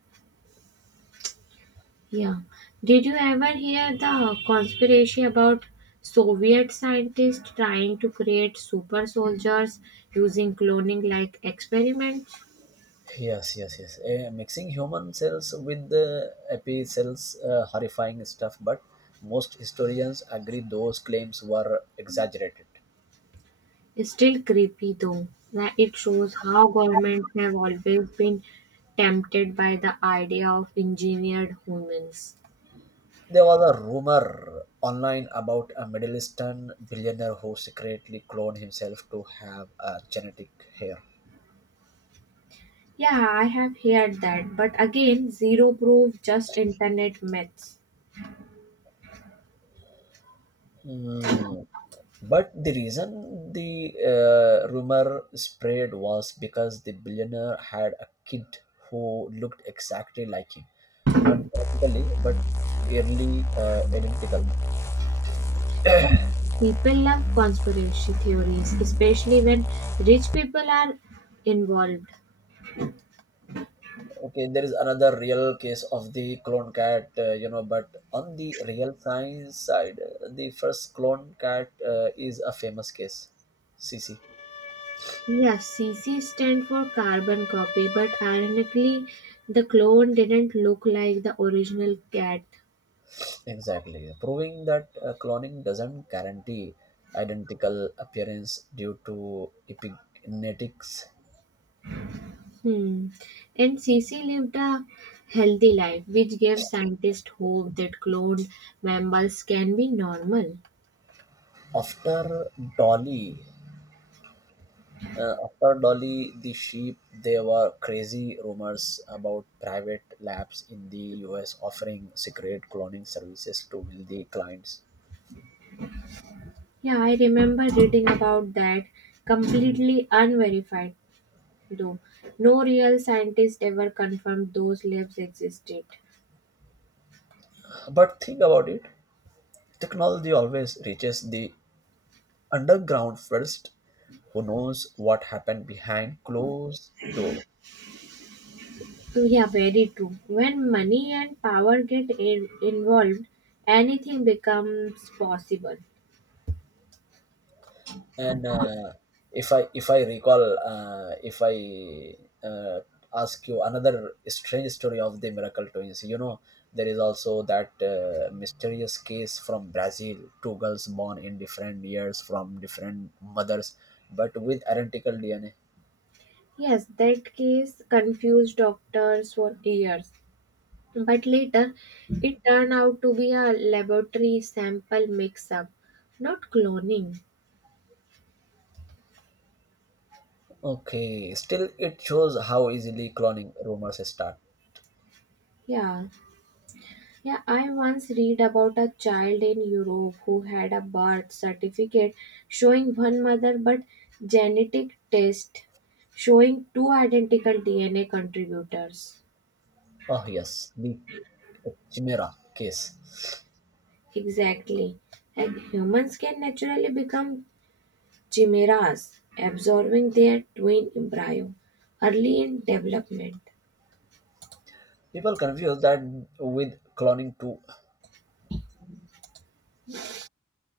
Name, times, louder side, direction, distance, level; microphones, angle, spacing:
voice 1, 2.1-5.6 6.0-12.4 22.1-22.2 24.0-28.6 29.0-32.3 42.5-42.6 43.0-47.7 48.1-48.4 49.0-49.2 51.2-51.8 61.1-61.5 65.3-65.4 65.7-65.8 66.6-72.1 72.6-72.9 73.5-74.1 85.3-92.4 101.8-102.3 102.6-110.6 115.0-115.2 125.8-126.4 126.8-128.9 129.3-130.9 131.7-132.0 132.2-135.8 146.4-146.5 147.0-147.4 147.8-153.2 153.7-155.8 157.9-158.0 158.3-158.7 176.6-180.0 180.9-185.7 186.2-187.2 195.7-196.1 196.8-203.8 204.2-205.4 206.2-209.1 210.0-210.1 211.1-211.2 214.1-215.0 215.4-217.4 218.3-219.1 219.3-221.5 222.0-223.4 229.9-230.3, right 4 dB, 55° right, 0.9 m, -23 dB
voice 2, 13.1-18.8 19.2-22.5 33.3-40.5 40.7-41.0 50.8-51.6 52.2-58.0 58.3-58.5 58.9-60.6 61.2-62.4 62.8-64.5 65.0-65.4 65.8-66.3 74.2-77.9 78.1-83.2 83.8-84.2 85.0-85.2 93.1-96.7 97.1-101.1 106.6-106.7 107.4-107.8 111.6-113.9 114.2-114.3 115.2-124.8 126.4-126.5 137.6-138.9 139.8-141.6 142.5-143.6 144.3-147.4 158.2-158.9 159.3-162.8 163.1-166.4 166.7-173.7 174.1-175.5 182.1-182.3 190.6-194.4 210.1-211.0 211.6-213.4 224.7-224.9 225.1-227.8 228.5-229.0, right 2 dB, 15° right, 4.7 m, -27 dB
sound 1, 61.5-70.5, left 1 dB, 15° left, 0.5 m, -25 dB
sound 2, 84.2-89.1, left 5 dB, 35° left, 4.4 m, -36 dB
head